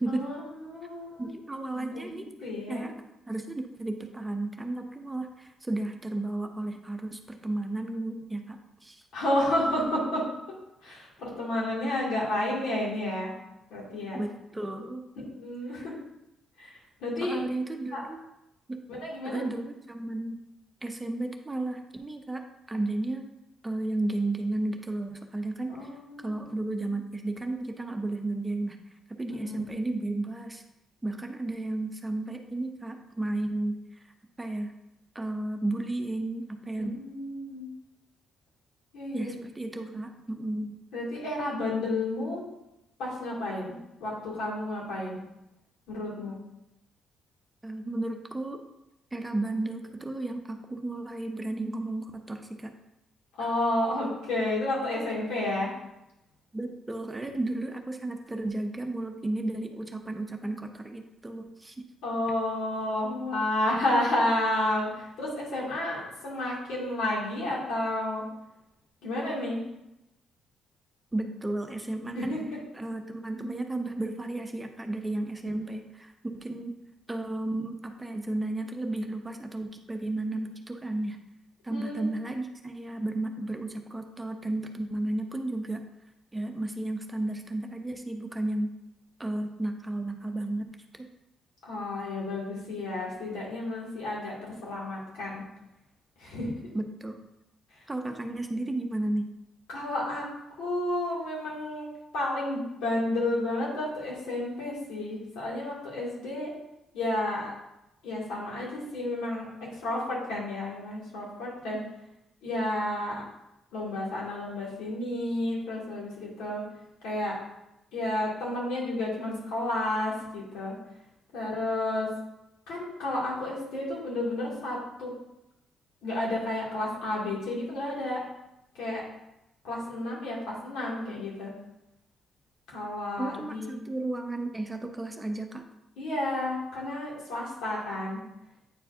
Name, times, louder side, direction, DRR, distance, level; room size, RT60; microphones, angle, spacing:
voice 1, 0.1-1.3 1.7-2.9 9.1-10.2 10.8-13.3 13.7-14.2 15.4-15.9 16.6-17.4 17.9-18.0 19.0-19.4 25.7-26.4 29.3-29.6 36.8-37.7 38.9-39.3 40.9-42.4 43.0-43.7 44.0-45.2 45.9-46.3 53.4-55.7 62.0-68.2 69.0-69.6 72.2-72.4 81.7-82.2 91.6-95.4 96.2-96.5 97.7-97.8 99.7-100.3 100.6-101.9 102.1-106.5 106.9-107.5 108.0-111.8 112.4-113.2 113.7-116.6 117.0-117.4 117.9-120.7 121.3-122.1 122.7-125.1 126.0-128.2 128.7-129.0 129.6-131.5 132.7-133.7 136.0-138.2, left 1 dB, 90° left, -5 dB, 2.4 m, -31 dB
voice 2, 1.2-2.3 2.7-2.9 3.3-9.0 14.1-15.1 17.2-18.2 18.7-18.8 19.2-20.4 20.8-23.3 23.6-25.9 26.2-28.8 29.1-30.6 31.0-33.8 34.4-34.7 35.1-36.9 39.1-40.8 47.6-48.6 49.1-52.7 56.5-61.9 71.1-72.4 72.8-76.8 77.1-81.2 81.6-85.8 86.3-88.7 89.2-90.7 91.0-91.1 96.7-97.2 97.9-99.3 133.2-135.7, right 2 dB, 15° right, 5 dB, 0.7 m, -33 dB
9.1 x 4.5 x 2.7 m, 0.90 s
cardioid pair, 90°, 0 cm